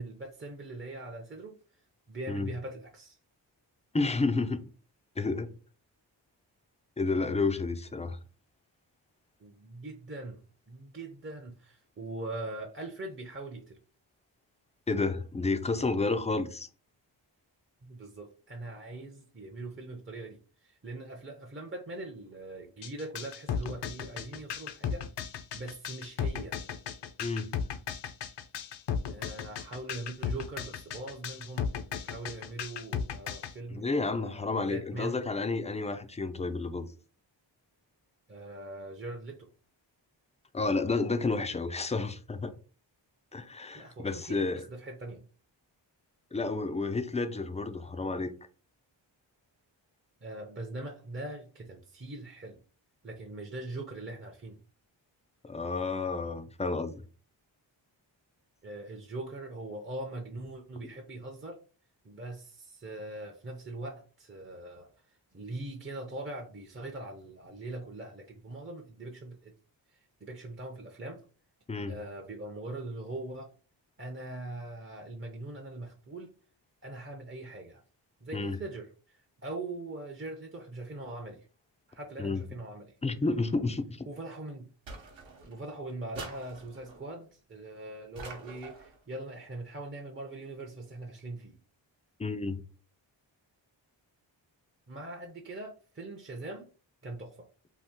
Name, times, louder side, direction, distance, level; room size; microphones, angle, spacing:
voice 1, 0.0-1.6 2.1-3.2 9.4-13.8 17.8-25.1 25.5-26.6 29.1-35.2 38.3-39.5 43.7-45.3 50.2-52.6 53.0-54.6 58.6-61.6 62.0-69.5 69.9-71.2 71.9-73.5 74.0-76.3 76.8-77.8 78.2-81.5 81.9-83.0 84.1-84.7 85.4-91.6 94.9-96.7 97.0-97.5, right 2 dB, 25° right, 0.6 m, -42 dB
voice 2, 3.9-4.6 5.2-5.5 7.0-8.2 14.9-16.7 27.2-27.6 33.7-36.9 40.5-42.5 43.3-44.7 46.3-48.3 55.4-57.0 71.7-72.0 78.3-78.6 82.2-82.4 83.0-84.1 92.2-92.6, left 3 dB, 15° left, 0.3 m, -31 dB
sound 1, 22.8-33.5, left 7 dB, 65° left, 0.5 m, -35 dB
sound 2, 84.9-85.7 86.1-87.0 88.2-89.0, right 3 dB, 75° right, 0.9 m, -45 dB
2.9 x 2.4 x 3.5 m
cardioid pair, 65°, 46 cm